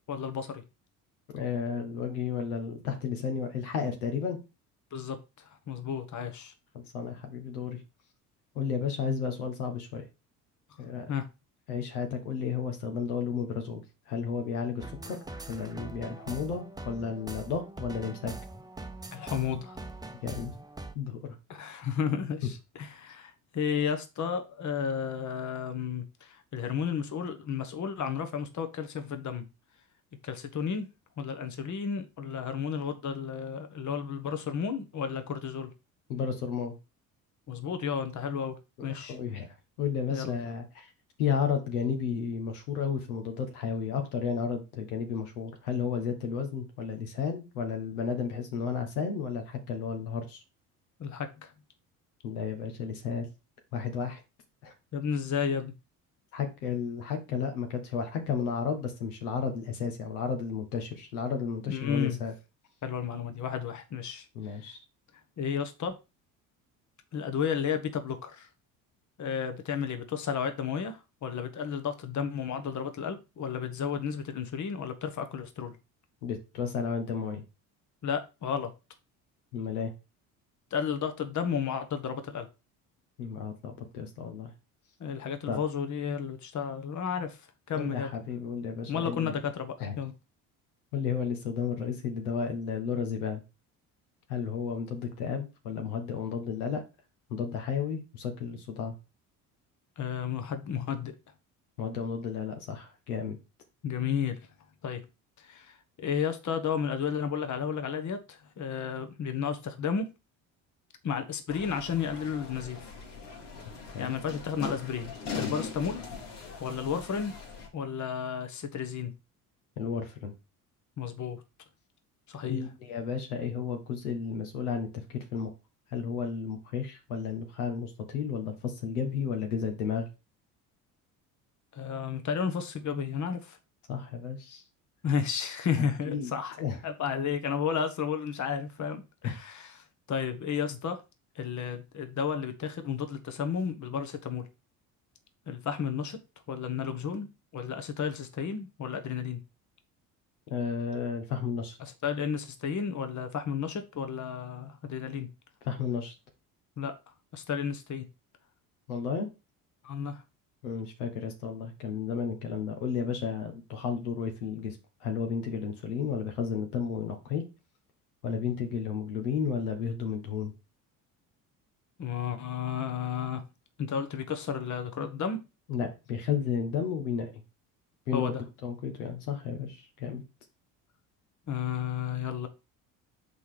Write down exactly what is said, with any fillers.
ولا البصري؟ آه، الوجهي ولا ال- تحت لساني ولا الحائر تقريبا. بالظبط، مظبوط، عاش. خلصانة يا حبيبي، دوري. قول لي يا باشا، عايز بقى سؤال صعب شوية. آه، ها. عيش حياتك، قول لي ايه هو استخدام دواء الأوميبرازول؟ هل هو بيعالج السكر ولا بيعالج الحموضة ولا الضغط ولا الإمساك؟ الحموضة. يعني دورك. ايه يا اسطى، آم، الهرمون المسؤول المسؤول عن رفع مستوى الكالسيوم في الدم، الكالسيتونين ولا الانسولين ولا هرمون الغدة ال- اللي هو البروس هرمون ولا كورتيزول؟ باراسورمون. مظبوط، يا انت حلو اوي، يا ماشي. أخوي، قول لي يا يلا. باشا، في عرض جانبي مشهور أوي في المضادات الحيوية، أكتر يعني عرض جانبي مشهور، هل هو زيادة الوزن ولا اللسان ولا البني آدم بيحس إن هو نعسان ولا الحكة اللي هو الهرش؟ الحك. لا يا باشا، لسان. واحد واحد. يا ابني ازاي يا ابني؟ الحكة الحكة لا، ما كانتش، هو الحكة من أعراض بس مش العرض الأساسي أو العرض المنتشر، العرض المنتشر هو امم اللسان. حلوه المعلومة دي، واحد واحد، ماشي. ماشي. ايه يا اسطى، الأدوية اللي هي بيتا بلوكر، آه، بتعمل ايه؟ بتوسع الأوعية الدموية ولا بتقلل ضغط الدم ومعدل ضربات القلب ولا بتزود نسبة الأنسولين ولا بترفع الكوليسترول؟ بتوسع الأوعية الدموية. لا، غلط. أمال إيه؟ تقلل ضغط الدم ومعدل ضربات القلب. يبقى اتلخبطت يا اسطى والله. الحاجات طب الفازو دي هي اللي بتشتغل، انا عارف، قول لي كمل يا يلا. حبيبي، قول لي يا باشا، امال لو إيه كنا ال... دكاترة بقى، يلا. قول لي، هو الاستخدام الرئيسي لدواء اللورازيبام؟ هل هو مضاد اكتئاب ولا مهدئ ومضاد للقلق، مضاد حيوي، مسكن للصداع؟ آه مهد- مهدئ. مهدئ ومضاد للقلق، صح، جامد. جميل. طيب، ايه يا اسطى، دواء من الادويه اللي انا بقول لك عليها بقول لك عليها ديت، آه بيمنعوا استخدامه مع الاسبرين عشان يقللوا النزيف. يعني ما ينفعش يتاخد مع الاسبرين، الباراسيتامول ولا الورفرين ولا الستريزين؟ الورفرين. مظبوط، قول صحيح. لي يا باشا، ايه هو الجزء المسؤول عن التفكير في المخ؟ هل هو المخيخ ولا النخاع المستطيل ولا الفص الجبهي ولا جذع الدماغ؟ آه تقريبا فص الجبهي، انا عارف. صح يا باشا. ماشي. اكيد. صح، عيب عليك، انا بقولها اصلا، بقول مش عارف، فاهم. طيب، ايه يا اسطى، ال- الدواء اللي بيتاخد مضاد للتسمم بالباراسيتامول، الفحم النشط ولا النالوكزون ولا اسيتايل سيستين ولا ادرينالين؟ آه، الفحم النشط. اسيتايل ان سيستين ولا فحم النشط ولا ادرينالين؟ الفحم النشط. لا، اسيتايل ان سيستين. والله. الله. أنا مش فاكر يا اسطى والله، كان من زمان الكلام ده. قول لي يا باشا، الطحال دوره ايه في الجسم؟ هل هو بينتج الانسولين ولا بيخزن الدم وينقيه ولا بينتج الهيموجلوبين ولا بيهضم الدهون؟ ما... انت قلت بيكسر ذكريات الدم. لا، بيخزن الدم وبينقي. هو بينقي ده. تنقيته يعني، صح يا باشا، جامد. آه يلا.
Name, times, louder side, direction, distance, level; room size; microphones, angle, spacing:
voice 1, 0.1-0.6 4.9-6.5 11.1-11.3 19.1-19.9 21.5-29.4 30.2-30.9 31.2-35.7 37.5-39.2 40.1-40.4 51.0-51.5 54.9-55.7 61.7-62.2 62.8-64.6 65.4-66.0 67.1-68.5 69.2-75.7 78.0-78.7 80.7-82.5 85.0-87.4 87.7-88.1 88.9-90.1 100.0-101.1 103.8-104.4 104.8-105.0 105.4-110.1 111.0-112.9 114.0-116.3 116.6-117.3 117.7-119.1 121.0-121.4 122.3-122.6 131.7-133.6 135.0-136.6 136.8-141.0 141.3-144.5 145.5-146.2 146.5-149.4 151.8-155.3 156.8-156.9 157.3-158.1 159.8-160.2 172.0-173.4 173.8-175.4 178.1-178.4 181.5-182.5, left 7 dB, 40° left, 1.3 m, -32 dB
voice 2, 1.3-4.4 6.7-7.8 8.5-10.0 10.8-11.1 11.7-15.2 15.5-18.3 20.2-20.5 20.9-21.4 22.4-22.5 36.1-36.8 38.9-40.9 41.2-50.4 52.2-53.3 53.7-54.2 54.6-54.7 56.3-62.3 64.3-64.8 76.2-77.4 79.5-79.9 83.2-84.5 85.5-85.6 87.7-89.4 89.8-90.0 90.9-93.4 94.3-96.8 97.3-98.9 101.8-103.4 113.9-114.1 115.4-115.5 119.8-120.3 122.4-125.5 125.9-130.1 133.9-134.6 135.8-136.3 136.6-136.8 139.2-139.3 150.5-151.8 155.6-156.1 158.9-159.3 160.6-167.5 168.2-170.5 175.7-177.3 178.1-178.3 178.6-180.2, left 6 dB, 85° left, 1.5 m, -33 dB
sound 1, 14.8-20.9, right 2 dB, 10° right, 0.8 m, -42 dB
sound 2, 111.5-117.7, left 5 dB, 65° left, 2.2 m, -40 dB
5.4 x 4.4 x 5.0 m
hypercardioid pair, 65°, 43 cm